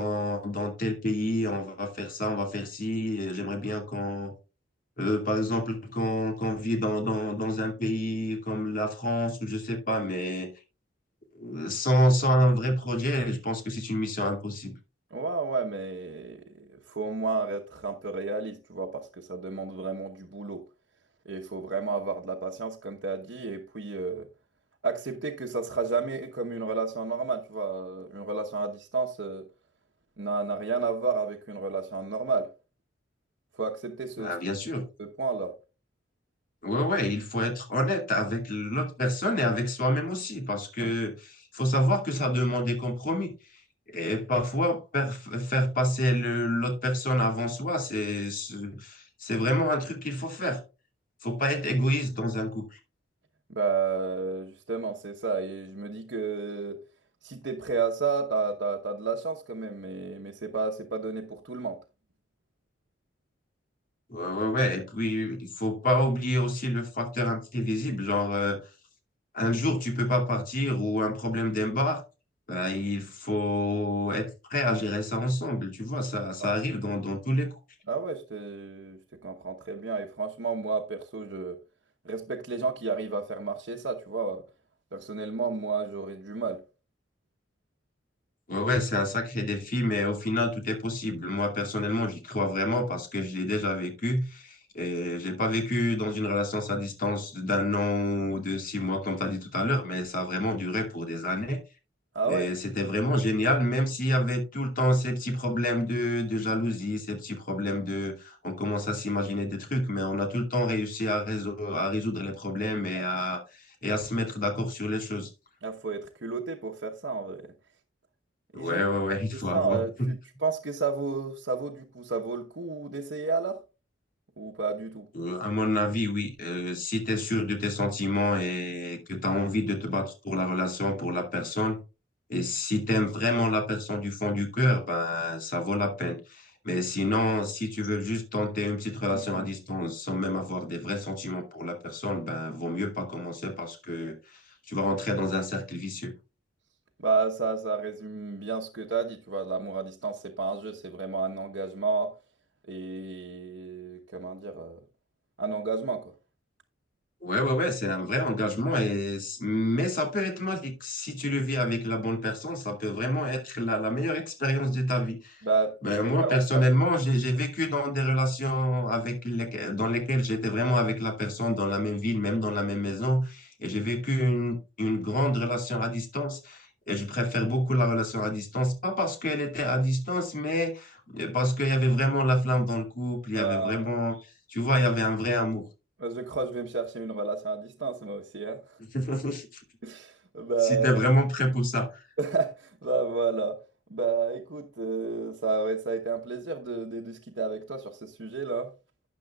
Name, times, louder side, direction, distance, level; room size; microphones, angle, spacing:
voice 1, 0.0-4.3 5.0-10.5 11.4-14.7 34.2-34.9 36.6-43.3 43.9-50.6 51.2-52.8 64.1-68.6 69.3-72.0 72.5-77.6 88.5-101.6 102.3-113.4 113.8-115.3 118.5-120.1 125.1-131.8 132.3-144.2 144.7-146.1 157.2-165.4 165.8-184.2 184.5-185.7 188.9-189.6 190.6-192.0, left 1 dB, 50° left, 2.6 m, -28 dB
voice 2, 15.1-20.6 21.3-24.3 24.8-29.5 30.2-32.5 33.6-34.3 34.7-35.5 40.8-40.9 53.5-56.8 57.2-61.8 76.4-76.5 77.9-81.6 82.0-84.4 84.9-86.6 102.1-102.5 112.9-113.1 115.6-117.5 118.6-118.8 119.3-123.6 124.4-125.1 139.1-139.5 147.0-152.1 152.7-154.8 155.4-156.1 165.4-165.8 166.2-166.7 183.3-183.9 186.0-188.8 189.8-191.0 192.2-193.6 193.9-198.7, right 4 dB, 75° right, 1.0 m, -31 dB
12.5 x 9.0 x 2.4 m
head